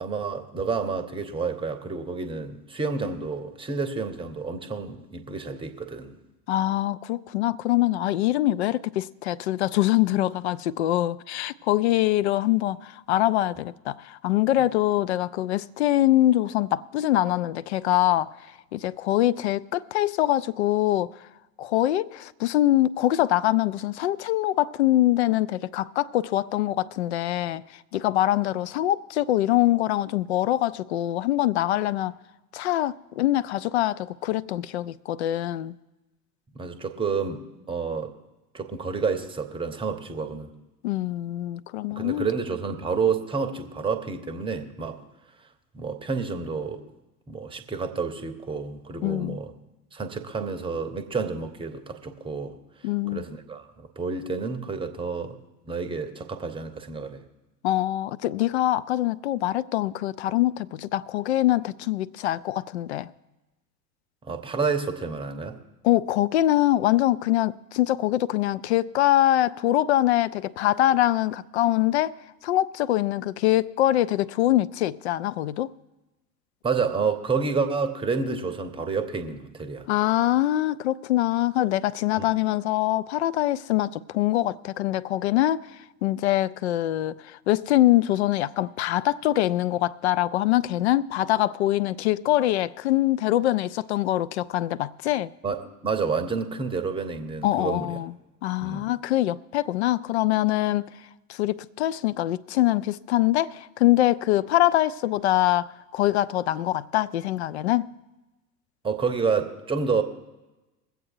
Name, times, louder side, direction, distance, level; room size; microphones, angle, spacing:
voice 1, 0.0-6.2 36.5-38.1 38.5-40.5 41.9-45.0 45.7-46.8 47.3-49.5 49.9-52.6 53.1-55.4 55.7-57.2 64.2-65.6 76.6-79.9 82.2-82.3 95.4-98.0 98.6-98.9 108.8-110.0, right 5 dB, 10° right, 0.9 m, -29 dB
voice 2, 6.5-18.3 18.7-21.2 21.6-32.1 32.5-35.8 40.8-42.3 49.0-49.4 52.8-53.2 57.6-63.1 65.8-72.2 72.4-75.7 79.9-85.7 86.0-95.3 97.4-98.1 98.4-100.9 101.3-107.9, left 14 dB, 45° left, 0.4 m, -24 dB
20.5 x 8.0 x 4.6 m
figure-of-eight pair, 85°, 48 cm